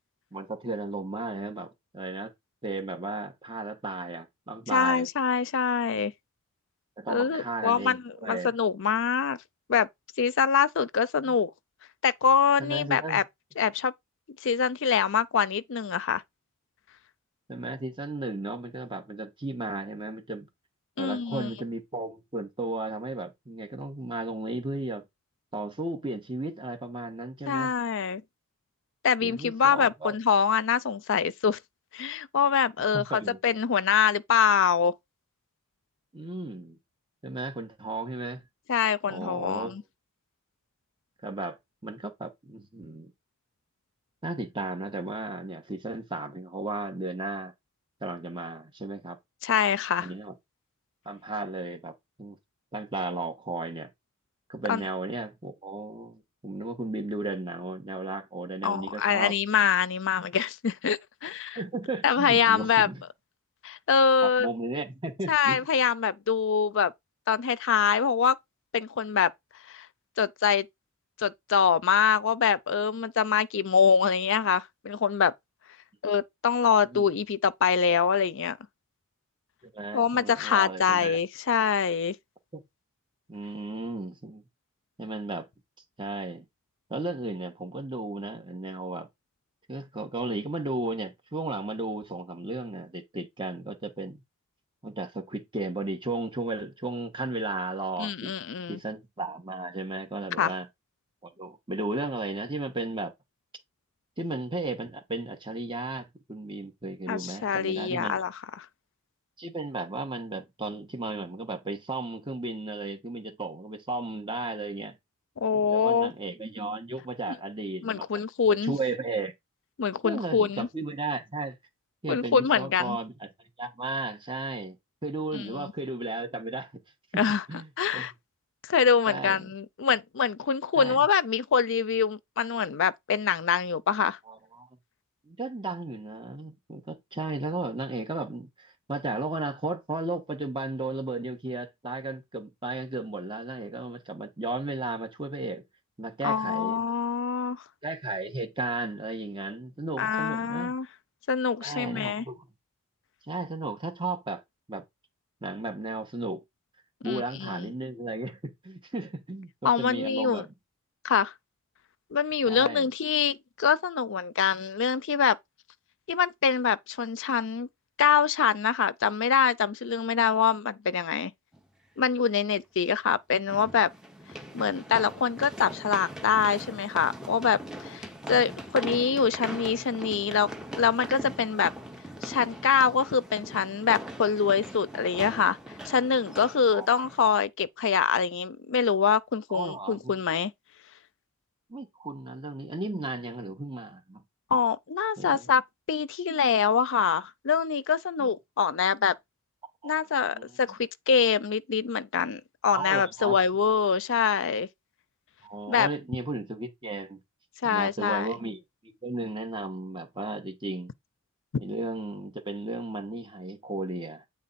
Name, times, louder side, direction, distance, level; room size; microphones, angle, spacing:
voice 1, 0.3-2.3 2.6-5.1 5.9-6.0 7.0-8.5 11.3-11.4 12.6-13.2 17.5-20.5 21.0-25.0 25.5-27.7 29.2-30.1 32.8-33.4 36.1-36.8 37.2-38.4 39.1-39.8 41.2-41.6 41.8-43.1 44.2-47.5 48.0-49.2 50.0-50.3 51.0-51.9 52.2-52.4 52.7-53.9 54.5-59.3 61.5-63.0 64.2-65.6 76.9-77.1 79.7-81.2 82.5-82.6 83.3-84.4 85.0-85.5 86.0-86.4 86.9-89.1 89.7-94.2 94.8-98.3 98.7-100.7 101.2-103.1 104.2-108.3 109.4-115.0 115.7-119.3 120.0-121.6 122.0-123.3 123.6-124.8 125.0-126.7 127.1-127.7 127.9-128.1 129.1-129.4 130.7-131.0 134.3-134.7 135.3-145.6 146.0-146.8 147.8-150.7 151.6-152.5 153.3-154.4 154.7-154.8 155.4-156.4 157.0-160.5 162.5-162.9 186.7-187.0 189.5-190.1 191.7-194.2 195.2-195.5 198.2-198.3 199.8-199.9 200.3-200.5 202.7-203.4 205.4-207.2 207.6-210.9 211.6-214.2, right 2 dB, 25° right, 1.5 m, -34 dB
voice 2, 4.7-6.1 7.1-9.4 9.7-9.9 10.2-11.5 12.0-13.2 13.6-13.9 14.4-16.2 21.0-21.5 27.5-28.2 29.0-31.6 31.9-34.9 38.7-39.8 49.4-50.1 54.7-54.8 58.6-61.6 62.0-62.9 63.6-64.5 65.3-66.9 67.3-68.4 68.7-69.3 69.7-69.9 70.2-70.7 71.2-75.3 76.0-78.6 79.9-82.2 98.0-98.8 100.4-100.5 107.1-108.7 115.4-116.1 117.8-118.7 119.8-120.7 122.1-123.0 125.3-125.7 127.2-127.4 127.8-128.1 128.6-134.2 146.2-147.6 150.0-150.9 151.3-152.2 157.0-157.7 159.6-160.5 161.0-161.3 162.1-165.4 166.1-167.7 168.0-171.3 172.0-173.9 174.5-180.5 180.8-181.7 182.2-185.6 185.9-190.5 194.5-195.6 195.9-199.1 199.8-204.7 205.7-205.9 207.6-208.3, left 7 dB, 60° left, 0.5 m, -24 dB
sound 1, 171.5-171.6 173.5-187.3, equal, 5° right, 0.9 m, -41 dB
8.5 x 3.7 x 4.1 m
head